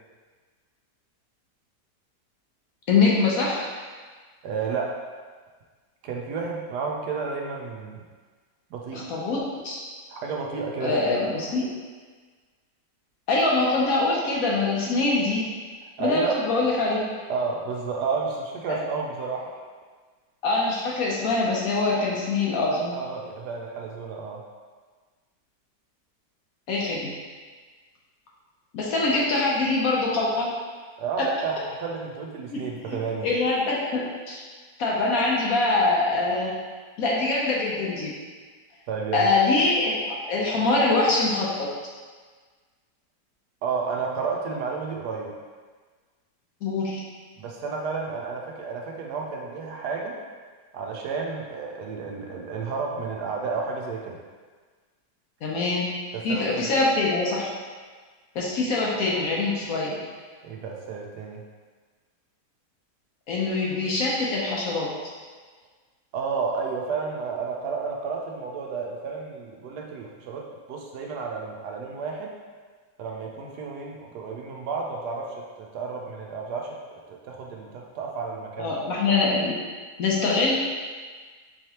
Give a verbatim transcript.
النجمة صح؟ آه لا، كان في واحد معاهم كده دايما بطيء. اخطبوط. حاجة بطيئة كده دايما. آه بسيط. ايوه، ما كنت هقول كده من السنين دي. ما ده اللي كنت ايوه. بقول لك عليه. اه بالظبط، اه مش مش فاكر اسمائهم بصراحة. اه انا مش فاكره اسمها، بس هو كان سنيل اظن. اه هي فعلا حلزونة اه. اي خدمه. بس انا جبت حد ليه برضه قوقعه. اه لا، خلي انت قلت الاثنين فتمام يعني. ايه الهبل. طب انا عندي بقى. آه لا دي جامده جدا دي. طيب يلا. آه ليه الح- الحمار الوحشي مخطط؟ اه انا قرأت المعلومة دي قريب. قول. بس انا فعلا انا أنا فاكر انا فاكر ان هو كان ليها حاجة علشان ال ال ال الهرب من الاعداء او حاجة زي كده. تمام. بس انا في في مش. سبب تاني صح. بس في سبب تاني غريب شويه. ايه بقى السبب التاني؟ انه بيشتت الحشرات. اه ايوه فعلا، انا قرأ انا قرأت الموضوع ده فعلا. بيقول لك الحشرات بتبص دايما على على لون واحد، فلما يكون في لونين قريبين من بعض ما بتعرفش ت- تقرب من ال- او ما بتعرفش ت- ت- تاخد ال- تقف على المكان اه ده. ما احنا نستغل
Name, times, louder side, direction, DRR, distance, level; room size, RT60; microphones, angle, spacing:
voice 1, 2.9-3.6 8.9-9.8 10.8-11.7 13.3-15.4 16.0-17.1 18.7-18.8 20.4-23.0 26.7-27.1 28.7-30.5 31.2-31.3 32.5-32.6 32.9-33.0 33.2-34.4 34.8-36.5 37.0-38.1 39.1-39.9 40.3-41.7 46.6-47.0 55.4-55.9 56.2-57.5 58.3-60.0 63.3-64.9 78.6-79.5 80.0-80.5, left 3 dB, 65° left, -4 dB, 1.0 m, -24 dB
voice 2, 4.4-5.0 6.0-8.0 8.7-9.1 10.1-11.1 16.0-16.3 17.3-19.6 22.9-24.4 31.0-33.3 38.9-39.3 43.6-45.3 47.4-50.2 50.7-54.2 56.1-56.8 60.4-61.4 66.1-72.3 73.0-76.7 77.1-78.8, right 5 dB, 75° right, 0 dB, 1.1 m, -31 dB
4.6 x 3.2 x 2.8 m, 1.5 s
omnidirectional pair, 1.8 m